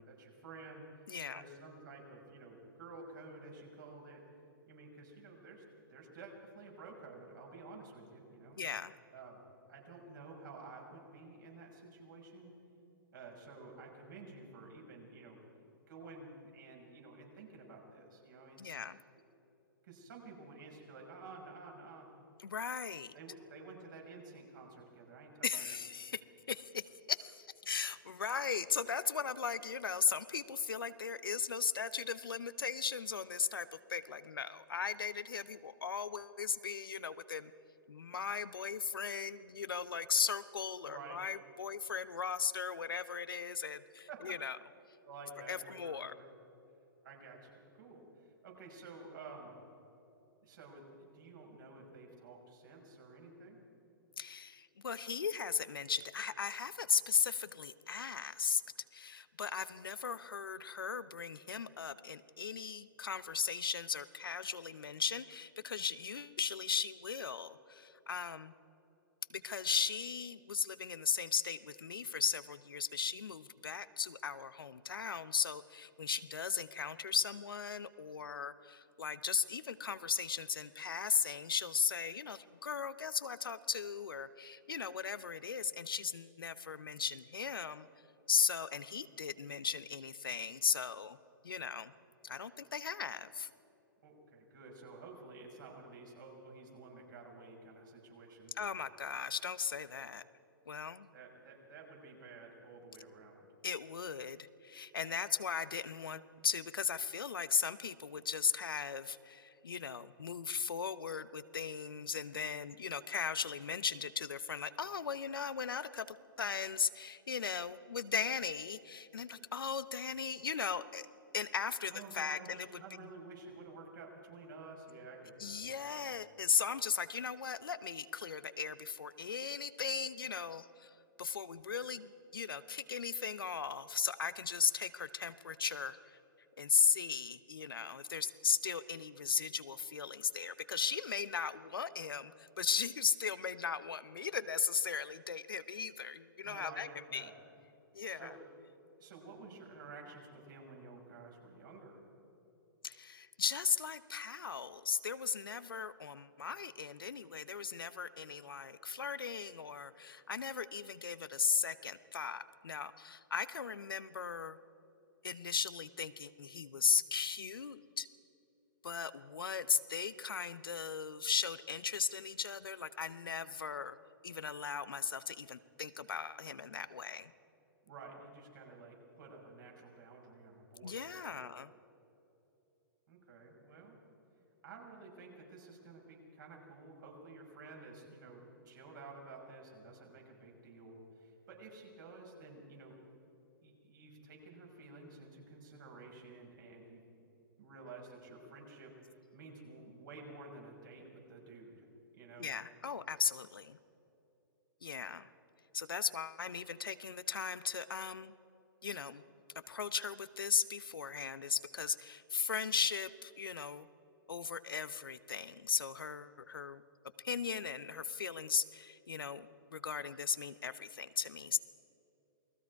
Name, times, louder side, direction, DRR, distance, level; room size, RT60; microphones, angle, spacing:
voice 1, 0.0-4.2 4.7-5.6 5.9-8.6 9.1-9.4 9.7-12.5 13.1-15.4 15.9-18.8 19.8-22.1 23.1-25.8 40.8-41.2 44.1-44.2 45.0-46.3 47.0-49.6 50.4-53.6 94.0-98.7 101.1-103.5 121.9-126.1 146.4-147.3 148.1-148.4 149.0-152.0 177.9-181.4 183.1-184.0 184.6-193.0 193.6-197.0 197.6-198.9 199.3-201.9 202.1-202.5, right 3 dB, 65° right, -1 dB, 6.0 m, -52 dB
voice 2, 1.1-1.4 8.6-8.9 18.6-19.0 22.4-23.1 25.4-26.2 26.5-37.5 37.9-44.6 45.5-46.1 54.2-58.6 58.9-68.5 69.3-87.9 88.3-91.2 91.4-91.9 92.2-93.5 98.6-100.2 100.7-101.1 103.6-104.4 104.6-121.1 121.3-122.8 125.4-136.2 136.6-147.3 147.9-148.4 152.8-164.6 165.2-168.1 168.8-174.0 174.2-177.3 180.8-181.7 202.4-203.8 204.8-205.3 205.7-208.3 208.8-209.2 209.7-213.9 214.3-216.8 217.2-221.6, left 6 dB, 80° left, 14 dB, 0.9 m, -37 dB
28.5 x 20.0 x 4.7 m, 3.0 s
figure-of-eight pair, 120°, 12 cm